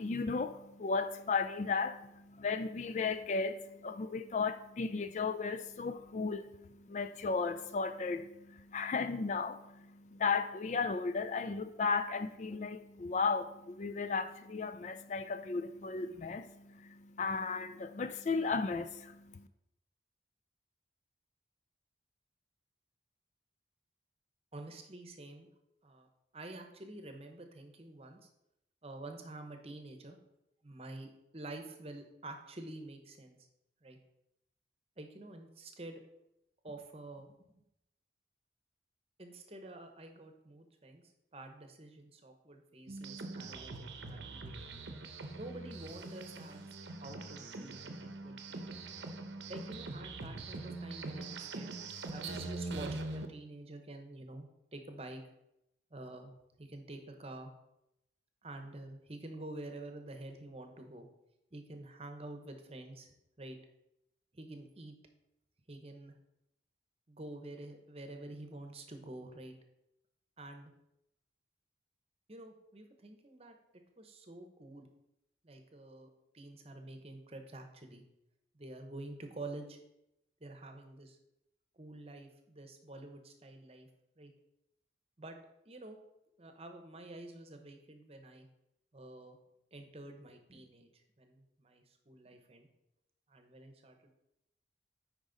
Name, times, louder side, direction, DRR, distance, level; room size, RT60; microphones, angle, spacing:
voice 1, 0.0-19.5, left 4 dB, 40° left, 9 dB, 0.3 m, -35 dB
voice 2, 24.5-25.5 25.8-26.1 26.3-28.3 28.8-30.2 30.6-33.4 33.8-34.0 35.0-36.0 36.6-37.3 39.2-41.0 41.3-44.7 45.4-48.8 49.5-51.7 52.1-55.2 55.9-56.3 56.6-57.5 58.4-61.1 61.5-63.6 64.3-65.0 65.7-66.1 67.1-69.6 70.4-70.7 72.3-74.9 75.4-78.0 78.5-79.8 80.4-81.2 81.8-83.9 84.2-84.3 85.2-85.4 85.6-86.0 86.4-88.5 88.9-89.4 89.7-90.9 91.2-92.7 93.3-94.1, right 2 dB, 35° right, 5 dB, 0.9 m, -48 dB
sound 1, 42.9-53.3, right 3 dB, 85° right, 0.8 m, -43 dB
8.7 x 5.1 x 3.9 m, 0.86 s
head